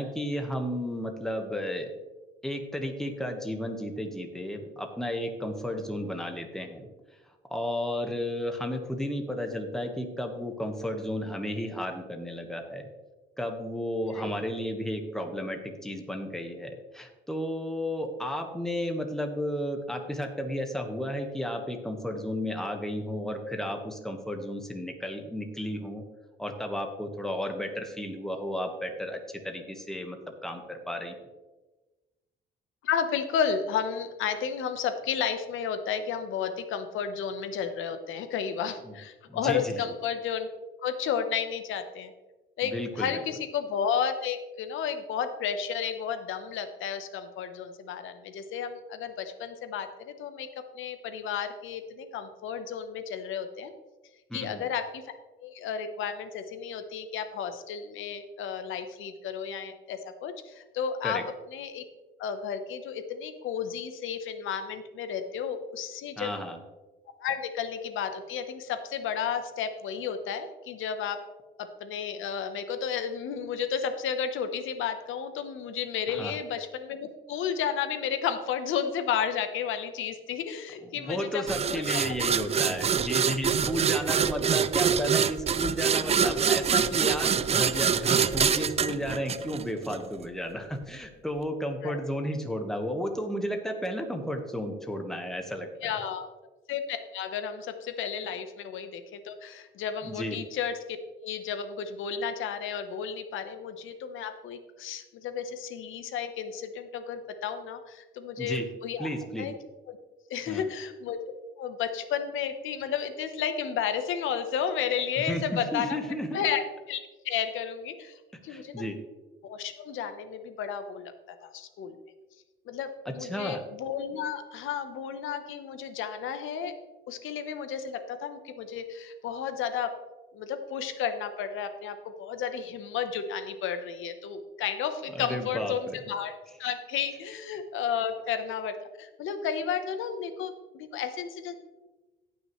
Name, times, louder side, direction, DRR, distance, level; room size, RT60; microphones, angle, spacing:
voice 1, 0.0-1.9 2.4-6.9 7.5-12.9 13.4-26.0 26.4-31.1 39.3-39.8 42.6-43.2 54.3-54.7 61.0-61.2 66.2-66.6 76.1-76.4 80.9-96.0 100.0-100.4 108.4-108.7 109.0-109.5 110.5-110.6 115.2-116.4 118.3-119.0 123.0-123.6 135.1-136.0, equal, ahead, 4 dB, 1.4 m, -33 dB
voice 2, 32.8-40.5 40.8-42.1 42.6-50.5 50.7-53.7 54.3-55.0 55.4-61.2 61.5-61.8 62.2-66.3 67.2-71.2 71.8-82.1 91.8-92.1 95.8-96.3 96.7-101.0 101.2-109.1 109.4-109.5 109.9-110.0 110.3-111.2 111.6-116.0 116.3-117.0 117.2-118.9 119.4-122.0 122.6-126.7 127.1-129.9 130.3-141.6, left 7 dB, 80° left, 9 dB, 1.0 m, -32 dB
sound 1, 81.5-90.0, right 7 dB, 30° right, 0.4 m, -25 dB
17.0 x 6.2 x 3.2 m, 1.2 s
cardioid pair, 90°, 20 cm